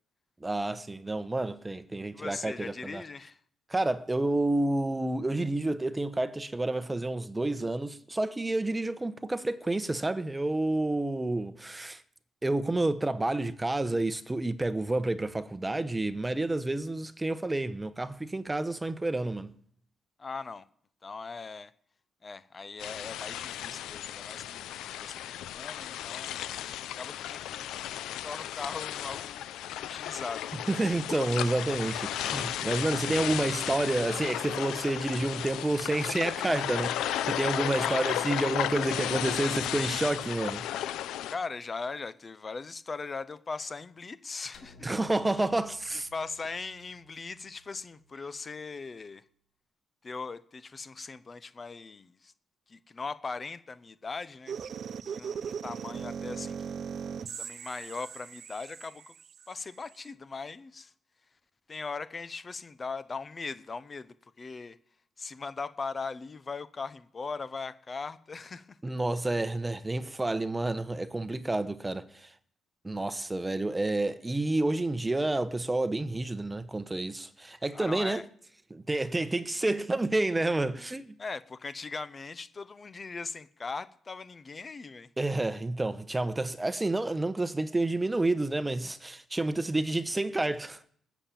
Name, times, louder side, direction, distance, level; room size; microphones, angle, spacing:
voice 1, 0.4-3.0 3.7-12.0 12.4-19.5 30.7-40.6 44.8-46.1 68.8-72.3 72.8-78.2 78.7-81.1 85.2-90.9, right 2 dB, 15° right, 1.0 m, -29 dB
voice 2, 2.1-3.4 20.2-20.6 21.0-21.7 22.2-26.3 27.0-27.7 28.2-29.4 29.7-30.7 37.8-38.1 41.3-44.9 46.1-49.2 50.0-52.3 52.7-54.6 55.1-56.6 57.4-59.1 59.5-60.9 61.7-64.8 65.2-68.8 77.7-78.2 81.2-85.1, left 4 dB, 35° left, 0.7 m, -39 dB
sound 1, 22.8-41.4, left 12 dB, 85° left, 0.6 m, -34 dB
sound 2, 44.5-48.9, right 1 dB, 70° left, 2.1 m, -57 dB
sound 3, 54.5-60.1, right 7 dB, 55° right, 0.8 m, -39 dB
19.5 x 7.2 x 7.6 m
cardioid pair, 90°, 0 cm